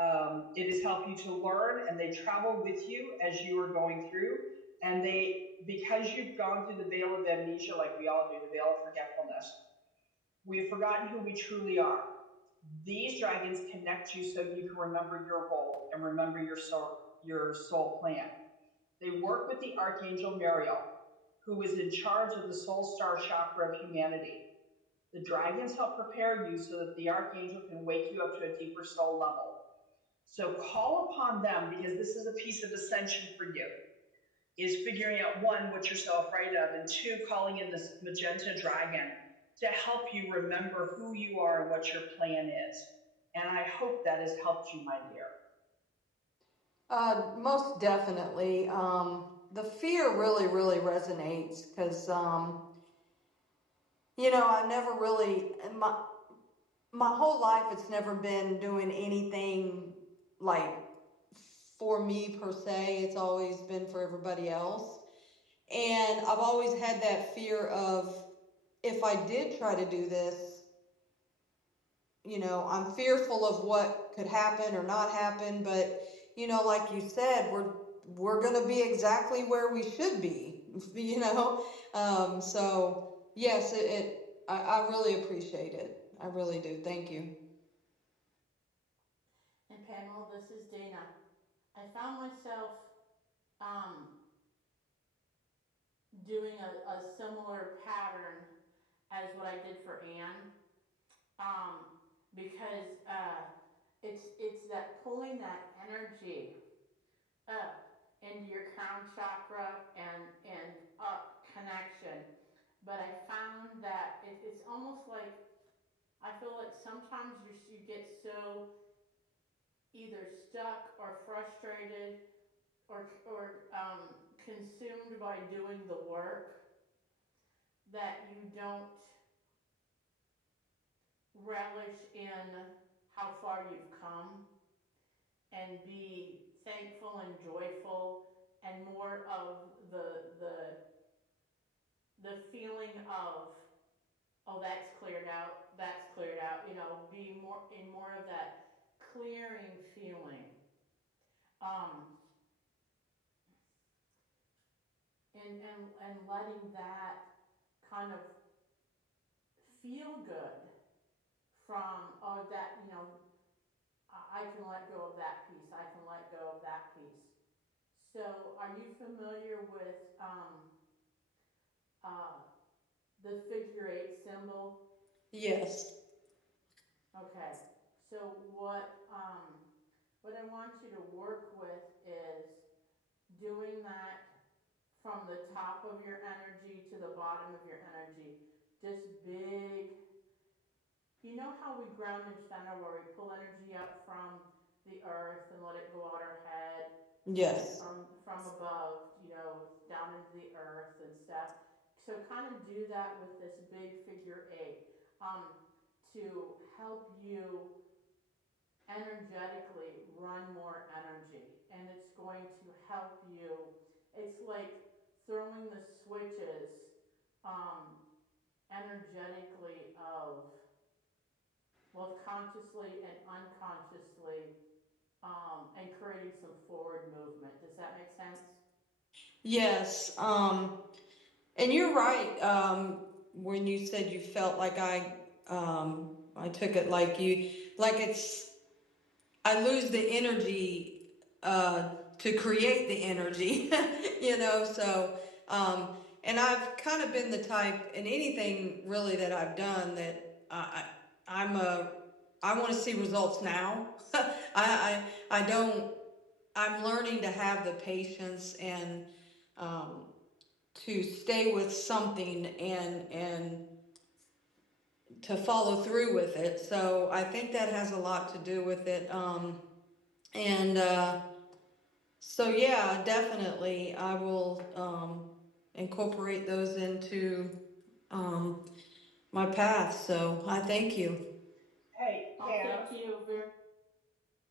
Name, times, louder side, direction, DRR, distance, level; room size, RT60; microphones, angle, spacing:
voice 1, 0.0-4.4 4.8-5.3 5.6-9.5 10.4-12.0 12.6-16.9 17.2-18.3 19.0-20.8 21.5-24.4 25.1-29.5 30.3-33.7 34.6-39.1 39.6-42.8 43.3-45.3 281.9-282.8, right 1 dB, 45° right, -1 dB, 2.5 m, -35 dB
voice 2, 46.9-49.2 49.5-52.5 54.2-55.9 56.9-59.9 60.4-60.7 61.8-64.8 65.7-68.2 68.8-70.5 72.2-73.9 74.2-75.9 76.4-77.7 78.0-83.0 83.4-84.1 84.5-87.3 175.3-175.8 197.3-197.8 229.1-230.7 231.6-233.0 233.3-235.1 235.5-236.1 236.4-238.4 239.4-240.8 241.4-241.9 242.2-245.9 246.2-250.1 250.5-250.8 251.3-251.9 252.4-253.8 254.1-255.8 256.6-259.0 259.6-260.0 260.8-263.6 265.1-269.6 270.3-271.2 272.2-275.2 275.7-277.6 278.1-278.5 279.3-281.2, left 1 dB, ahead, -2 dB, 1.6 m, -32 dB
voice 3, 89.7-91.1 91.7-92.9 93.6-94.1 96.1-98.5 99.1-100.5 101.4-101.9 102.3-103.5 104.0-106.6 107.5-107.8 108.2-112.2 112.8-115.3 116.2-118.6 119.9-122.1 122.9-126.6 127.9-129.2 131.3-132.7 133.1-134.4 135.5-136.4 136.7-138.1 138.6-140.8 142.2-143.6 144.5-148.5 149.0-150.5 151.6-152.1 155.3-157.2 157.8-158.2 159.6-160.7 161.6-163.2 164.1-167.2 168.1-170.6 172.0-172.4 173.2-174.7 177.1-177.6 178.1-179.6 180.2-182.5 183.3-184.2 185.0-188.3 188.8-190.0 191.2-194.4 194.8-196.9 197.4-201.5 202.0-204.8 205.2-205.5 206.0-207.7 208.9-213.7 214.1-214.7 215.3-216.9 217.4-218.0 218.7-220.6 221.9-224.5 225.2-228.4 282.4-283.4, right 1 dB, 30° right, -6 dB, 2.2 m, -45 dB
15.5 x 7.6 x 3.5 m, 0.97 s
head